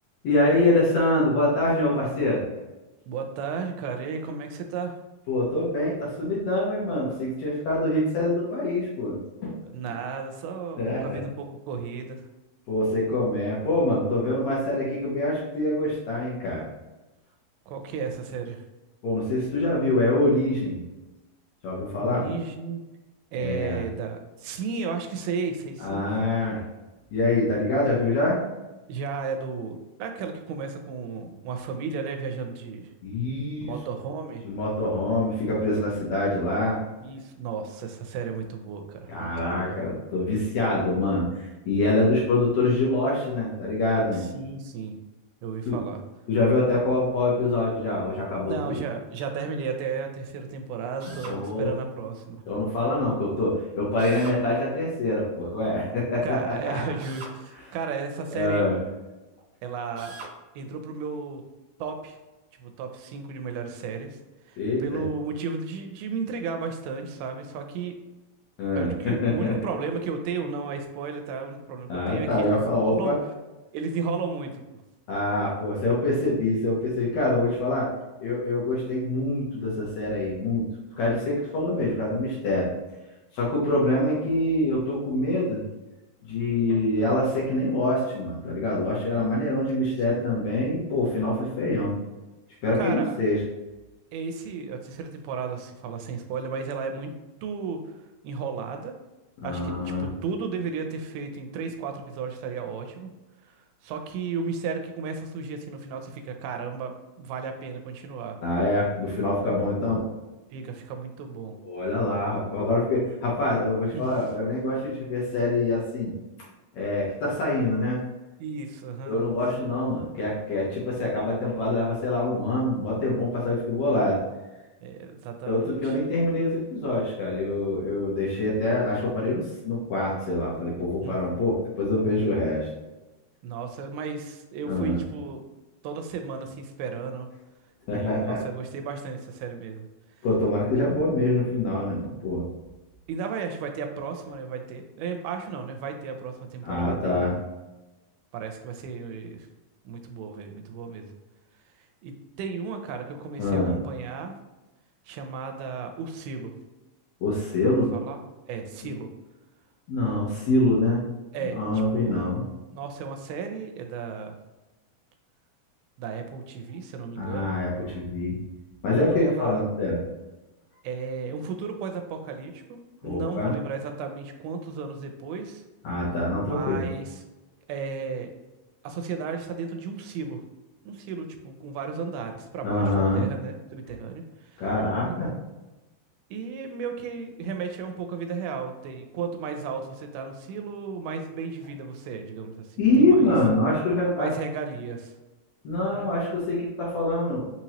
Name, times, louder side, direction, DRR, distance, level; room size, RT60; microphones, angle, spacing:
voice 1, 0.2-2.4 5.3-9.6 10.8-11.2 12.7-16.6 19.0-20.8 21.6-22.3 23.4-23.8 25.8-26.6 27.1-28.4 33.0-33.7 34.4-36.8 39.1-44.2 45.7-45.8 46.3-48.8 51.3-51.7 52.5-56.9 58.3-58.8 64.6-65.0 68.6-69.5 71.9-73.2 75.1-77.9 78.2-80.6 81.0-82.7 83.3-85.6 86.3-92.0 92.6-93.4 99.4-100.1 108.4-110.0 111.6-116.1 116.7-118.0 119.1-124.2 125.5-132.7 134.6-135.0 137.9-138.4 140.2-142.4 146.6-147.3 153.4-153.7 157.2-157.9 159.9-161.0 161.4-162.4 167.2-168.3 168.8-170.0 173.0-173.5 175.8-176.8 182.6-183.2 184.6-185.3 192.8-194.3 195.6-197.5, left 2 dB, 70° left, -5 dB, 1.7 m, -25 dB
voice 2, 3.1-5.0 9.6-12.2 17.7-18.6 22.0-22.8 23.3-26.1 28.9-32.9 33.6-34.4 37.0-39.8 44.2-45.0 45.4-46.0 48.5-52.4 56.2-58.7 59.6-60.2 60.6-61.4 61.8-62.2 62.6-64.2 64.5-67.9 68.8-73.2 73.7-74.6 90.1-90.2 92.7-93.2 94.1-97.1 97.4-98.9 99.4-103.1 103.4-103.5 103.8-106.9 107.2-108.4 110.5-111.6 113.9-114.1 118.4-119.2 124.8-125.9 131.0-131.2 133.4-135.4 135.8-137.3 137.9-139.9 140.2-140.3 143.1-147.4 148.3-149.5 149.9-151.1 152.0-154.3 155.1-156.5 157.6-158.2 158.5-159.1 161.3-162.2 162.7-164.3 166.0-167.5 168.9-169.6 170.8-175.6 176.4-177.2 177.7-178.3 178.8-180.4 180.9-184.6 185.1-185.3 186.3-192.7 193.0-193.3 194.2-195.1 195.9-196.1, right 5 dB, 85° right, 5 dB, 2.5 m, -34 dB
Drill, 51.0-51.4 54.0-54.4 57.0-57.4 60.0-60.4, right 3 dB, 65° right, 2.2 m, -41 dB
6.0 x 3.0 x 2.9 m, 1.1 s
omnidirectional pair, 4.4 m